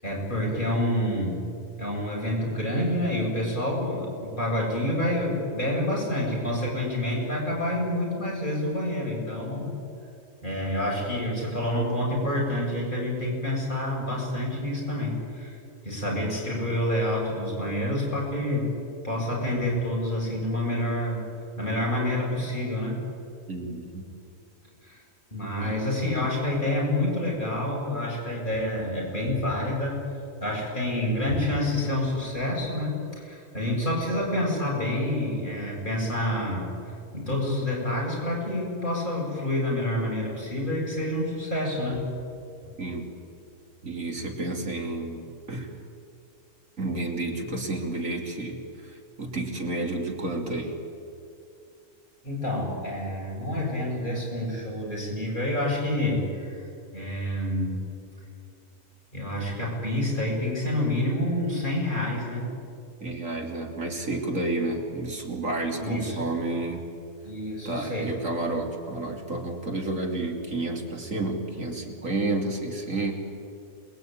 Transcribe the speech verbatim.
É porque é um, é um evento grande, né? E o pessoal, o pagodinho vai, bebe bastante, e, consequentemente vai acabar indo muito mais vezes no banheiro. Então, é, eu acho que você falou num ponto importante aí que a gente tem que pensar bastante nisso também, de saber distribuir o layout dos banheiros para que possa atender todos assim de uma melhor, da melhor maneira possível, né? Uhum. Mas assim, eu acho que a ideia é muito legal, eu acho que a ideia é bem válida, eu acho que tem grande chance de ser um sucesso, né? A gente só precisa pensar bem, é, pensar em todos os detalhes para que possa fluir da melhor maneira possível e que seja um sucesso, né? Sim. E você pensa em, em vender, tipo assim, um bilhete, o ticket médio de quanto aí? Então, é, num evento desse, um show desse nível, aí, eu acho que é, eu acho que a pista aí tem que ser no mínimo uns cem reais, né? cem reais, né? Mais seco daí, né? Eles, o bar eles Isso, consomem. isso, Tá, e o seco. camarote? O camarote pra poder jogar de quinhentos pra cima, quinhentos e cinquenta, seiscentos.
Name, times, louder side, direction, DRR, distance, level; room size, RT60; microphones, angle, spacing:
voice 1, 0.0-1.4 1.8-9.7 10.4-15.6 15.8-18.7 19.0-21.2 21.6-23.0 24.8-25.0 25.3-30.0 30.4-36.7 37.1-42.0 52.2-56.6 56.9-57.8 59.1-62.5 65.8-66.2 67.2-68.1, left 1 dB, 35° left, -3 dB, 7.8 m, -28 dB
voice 2, 23.5-24.0 25.6-25.8 42.8-43.1 43.8-45.7 46.8-50.8 63.0-66.8 67.6-73.1, right 2 dB, 70° right, 1 dB, 3.3 m, -30 dB
27.5 x 21.0 x 9.3 m, 2.5 s
omnidirectional pair, 1.4 m